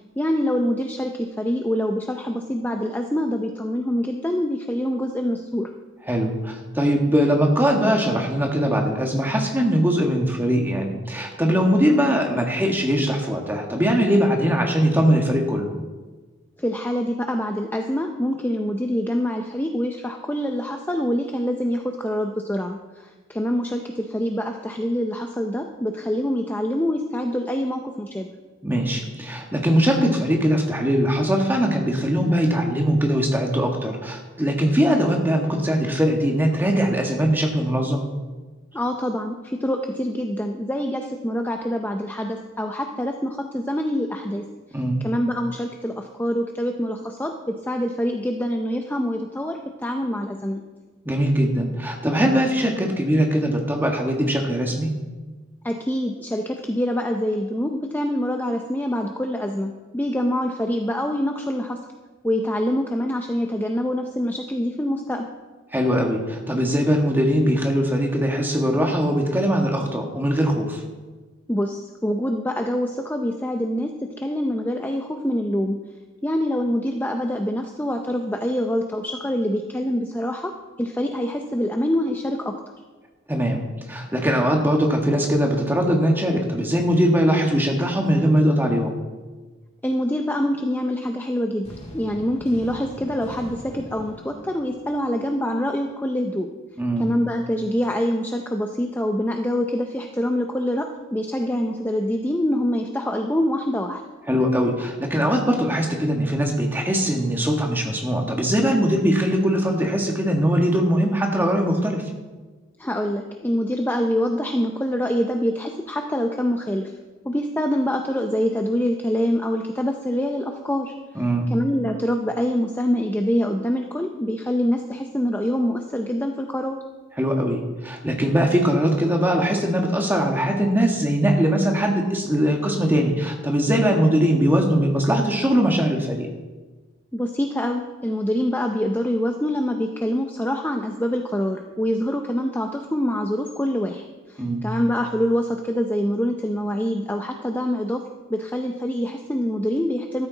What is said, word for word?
يعني لو المدير شارك الفريق ولو بشرح بسيط بعد الأزمة ده بيطمنهم جدًا وبيخليهم جزء من الصورة. حلو. طيب لمّا القائد بقى شرح لنا كده بعد الأزمة، حسينا إني جزء من الفريق يعني. طب لو المدير بقى ما لحقش يشرح في وقتها، طب يعمل إيه بعدين عشان يطمن الفريق كله؟ في الحالة دي بقى بعد الأزمة ممكن المدير يجمع الفريق ويشرح كل اللي حصل وليه كان لازم ياخد قرارات بسرعة. كمان مشاركة الفريق بقى في تحليل اللي حصل ده بتخليهم يتعلموا ويستعدوا لأي موقف مشابه. ماشي. لكن مشاركة فريق كده في تحليل اللي حصل فعلًا كان بيخلّيهم بقى يتعلموا كده ويستعدوا أكتر. لكن في أدوات بقى ممكن تساعد الفرق دي إنها تراجع الأزمات بشكل منظم؟ اه طبعا في طرق كتير جدا زي جلسة مراجعة كده بعد الحدث أو حتى رسم خط زمني للأحداث. إمم. كمان بقى مشاركة الأفكار وكتابة ملخصات بتساعد الفريق جدا إنه يفهم ويتطور في التعامل مع الأزمات. جميل جدًا. طب هل بقى في شركات كبيرة كده بتطبّق الحاجات دي بشكل رسمي؟ أكيد شركات كبيرة بقى زي البنوك بتعمل مراجعة رسمية بعد كل أزمة، بيجمعوا الفريق بقى ويناقشوا اللي حصل ويتعلموا كمان عشان يتجنبوا نفس المشاكل دي في المستقبل. حلو أوي. طب إزاي بقى المديرين بيخلّوا الفريق كده يحس بالراحة وهو بيتكلم عن الأخطاء ومن غير خوف؟ بص وجود بقى جو الثقة بيساعد الناس تتكلم من غير أي خوف من اللوم. يعني لو المدير بقى بدأ بنفسه واعترف بأي غلطة وشكر اللي بيتكلم بصراحة الفريق هيحس بالأمان وهيشارك أكتر. تمام. لكن أوقات برضه كان في ناس كده بتتردد إنها تشارك، طب إزاي المدير بقى يلاحظ ويشجعهم من غير ما يضغط عليهم؟ المدير بقى ممكن يعمل حاجة حلوة جدا، يعني ممكن يلاحظ كده لو حد ساكت أو متوتر ويسأله على جنب عن رأيه بكل هدوء. إمم. كمان بقى تشجيع أي مشاركة بسيطة وبناء جو كده فيه احترام لكل رأي بيشجع المترددين إن هما يفتحوا قلبهم واحدة واحدة. حلو أوي. لكن أوقات برضه لاحظت كده إن في ناس بتحس إن صوتها مش مسموع، طب إزاي بقى المدير بيخلّي كل فرد يحس كده إن هو ليه دور مهم حتى لو رأيه مختلف؟ هقولك المدير بقى بيوضح إن كل رأي ده بيتحسب حتى لو كان مخالف، وبيستخدم بقى طرق زي تدوير الكلام أو الكتابة السرية للأفكار. إمم. كمان الاعتراف بأي مساهمة إيجابية قدام الكل بيخلي الناس تحس إن رأيهم مؤثر جدا في القرار. حلو أوي. لكن بقى في قرارات كده بقى لاحظت إنها بتأثّر على حياة الناس زي نقل مثلًا حد لقس لقسم تاني، طب إزاي بقى المديرين بيوازنوا بين مصلحة الشغل ومشاعر الفريق؟ بسيطة أوي، المديرين بقى بيقدروا يوازنوا لما بيتكلموا بصراحة عن أسباب القرار ويظهروا كمان تعاطفهم مع ظروف كل واحد. إمم. كمان بقى حلول وسط كده زي مرونة المواعيد أو حتى دعم إضافي بتخلي الفريق يحس إن المديرين بيحترموا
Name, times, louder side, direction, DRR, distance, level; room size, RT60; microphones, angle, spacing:
voice 1, 0.2-5.7 16.6-28.3 38.7-44.4 44.7-50.6 55.6-61.8 62.2-65.3 71.5-75.8 76.2-82.5 89.8-91.7 91.9-96.5 97.0-104.0 112.8-116.9 117.2-126.8 137.1-148.0 148.3-150.3, equal, 10° left, 3 dB, 0.6 m, -25 dB
voice 2, 6.1-15.7 28.6-38.0 44.7-45.0 51.0-54.9 65.7-70.8 83.3-89.0 96.8-97.1 104.3-112.0 121.1-121.5 127.2-136.3 144.4-144.7, equal, 10° right, 1 dB, 1.7 m, -21 dB
sound 1, 91.6-95.6, equal, 30° left, 2.4 m, -41 dB
13.5 x 12.5 x 4.0 m, 1.3 s
head